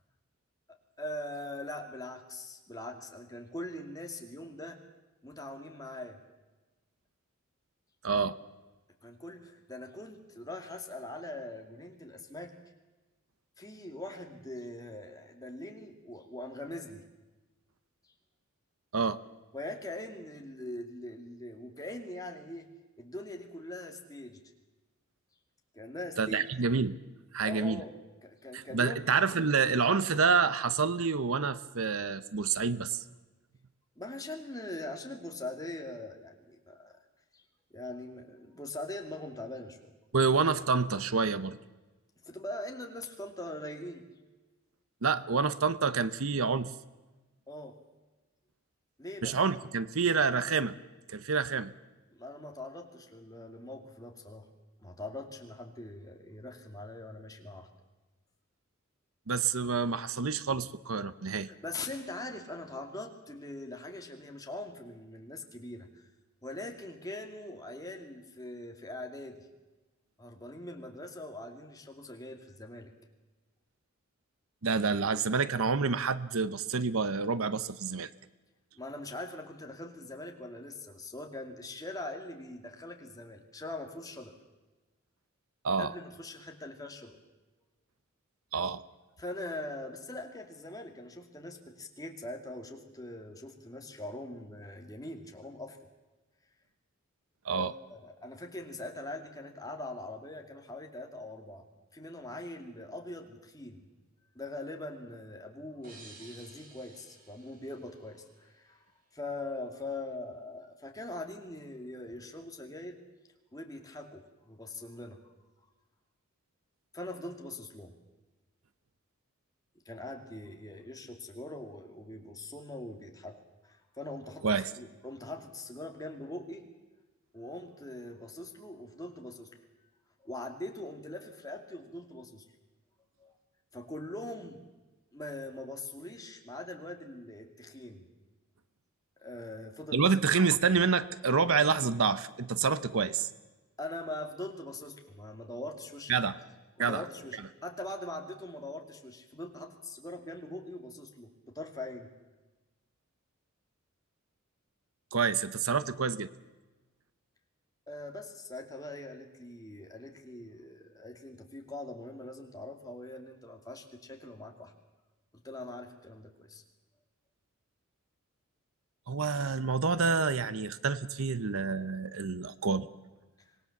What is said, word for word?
آه لا، بالعكس بالعكس، انا كان كل الناس اليوم ده متعاونين معايا. اه. كان كل ده انا كنت رايح اسال على جنينه الاسماك، في واحد آه، دلني و- وقام غامزني. اه. وكأن ال... ال... ال... وكأن يعني ايه الدنيا دي كلها ستيج، كأنها ده ده حاجه ستيج. جميله، حاجه اه جميله. اه ك- كان كان ب... انت يوم. عارف ال- العنف ده حصل لي وانا في في بورسعيد بس. ما عشان عشان البورسعيدية يعني، يعني البورسعيدية دماغهم تعبانة شوية. و... وانا في طنطا شويه برضو. فتبقى ان الناس في طنطا رايقين. لا، وانا في طنطا كان في عنف. اه. ليه مش بقى؟ عنف، كان في ر- رخامه. كان في رخامه. انا ما تعرضتش لل- للموقف ده بصراحة، ما تعرضتش ان حد يرخم عليا وانا ماشي مع واحدة. بس ما ما حصليش خالص في القاهره نهائي. بس انت عارف انا تعرضت ل- لحاجة شبيهة، مش عنف من من ناس كبيرة، ولكن كانوا عيال في في اعدادي هربانين من المدرسة وقاعدين يشربوا سجاير في الزمالك. ده ده اللي على الزمالك، انا عمري ما حد بص لي ب- ربع بصه في الزمالك. ما انا مش عارف انا كنت دخلت الزمالك ولا لسه، بس هو كان الشارع اللي بيدخلك الزمالك شارع ما فيهوش شجر قبل اه. ما تخش الحتة اللي فيها الشجر. اه. فانا بس لا، كانت الزمالك انا شفت ناس بتسكيت ساعتها، وشفت شفت ناس شعرهم جميل، شعرهم افرو. اه. آه، انا فاكر ان ساعتها العيال دي كانت قاعده على العربيه، كانوا حوالي ثلاثه او اربعه، في منهم عيل ابيض وتخين، ده غالبا ابوه بيغذيه كويس وابوه بيقبض كويس. ف... ف... فكانوا قاعدين ي- يشربوا سجاير وبيضحكوا وبصين لنا، فانا فضلت باصص لهم. كان قاعد ي- ي- يشرب سيجاره و- وبيبصوا لنا وبيضحكوا. فانا قمت حاطط كويس. السج- قمت حاطط السيجاره بجنب بقي، وقمت باصص له وفضلت باصص له، وعديته وقمت لافف رقبتي وفضلت باصص له. فكلهم ما ما بصوليش ما عدا الواد ال- التخين، آه فضل الواد باصص التخين لي. مستني منك ربع لحظه ضعف، انت اتصرفت كويس. انا ما فضلت باصص له، ما, ما دورتش وشي جدع. خالص، ما جدع. دورتش وشي جدع. حتى بعد ما عديتهم، ما دورتش وشي، فضلت حاطط السيجاره بجنب بقي وباصص له بطرف عيني. كويس، انت اتصرفت كويس جدا. آه بس ساعتها بقى هي قالت لي قالت لي قالت لي انت في قاعده مهمه لازم تعرفها، وهي ان انت ما ينفعش تتشاكل ومعاك واحده. قلت لها انا عارف الكلام ده كويس. هو الموضوع ده يعني اختلفت فيه ال- الاقوال.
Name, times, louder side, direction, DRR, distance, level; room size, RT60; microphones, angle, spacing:
voice 1, 1.0-4.8 5.2-6.2 9.0-12.5 13.6-17.0 18.0-18.1 19.5-22.7 23.0-24.4 25.7-26.4 27.4-27.9 28.2-29.0 34.0-37.0 37.3-37.4 37.7-39.8 42.2-44.0 47.5-47.7 49.0-49.4 52.1-54.5 54.8-57.7 61.4-66.1 66.4-69.5 70.2-72.9 78.8-84.3 85.8-87.2 89.2-95.8 97.5-101.6 101.9-103.9 104.3-108.8 109.1-113.0 113.5-115.2 116.9-117.9 119.9-124.5 124.8-126.7 127.3-129.5 130.2-132.4 133.2-133.3 133.7-134.6 135.1-138.0 139.2-140.1 143.8-146.3 146.8-152.1 157.9-164.7 165.4-166.6 173.4-173.5, left 1 dB, 15° left, 3 dB, 2.5 m, -42 dB
voice 2, 8.0-8.3 18.9-19.2 26.2-27.0 27.3-27.8 28.5-33.0 40.1-41.6 45.0-46.7 49.2-50.7 51.1-51.7 59.3-61.5 74.6-78.1 85.6-85.9 88.5-88.8 97.4-97.7 124.4-124.7 139.9-143.3 146.1-146.4 146.8-147.0 155.1-156.3 169.1-172.9, right 5 dB, 80° right, 15 dB, 0.9 m, -28 dB
sound 1, 105.8-108.6, right 3 dB, 40° right, 3.2 m, -55 dB
25.5 x 20.0 x 7.2 m, 1.2 s
head